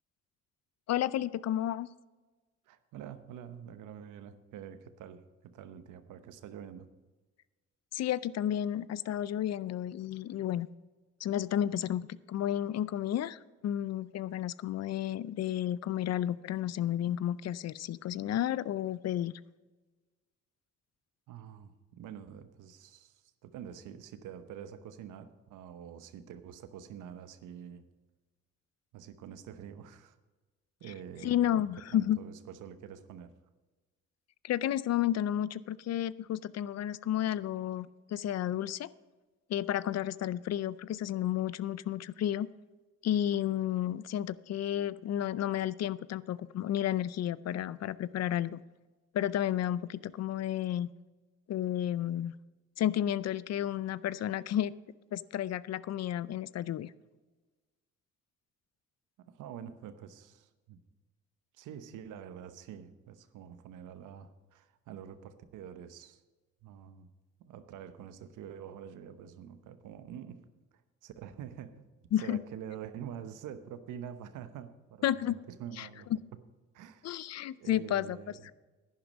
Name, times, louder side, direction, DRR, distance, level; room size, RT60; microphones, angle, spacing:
voice 1, 0.9-1.9 7.9-10.7 11.2-19.3 31.2-32.2 34.4-38.9 39.5-42.5 43.0-48.6 49.1-50.9 51.5-52.3 52.8-54.7 55.1-56.9 72.1-72.4 75.0-75.3 75.8-75.9 77.0-78.2 78.4-78.5, left 11 dB, 60° left, 18 dB, 0.5 m, -32 dB
voice 2, 2.7-6.9 21.3-27.9 28.9-30.2 30.8-33.3 59.2-60.8 61.5-66.2 66.6-67.1 67.4-70.4 71.0-71.8 72.2-76.1 76.7-77.1 77.5-78.5, right 9 dB, 85° right, 11 dB, 1.0 m, -46 dB
11.0 x 10.5 x 5.3 m, 1.3 s
cardioid pair, 90°, 30 cm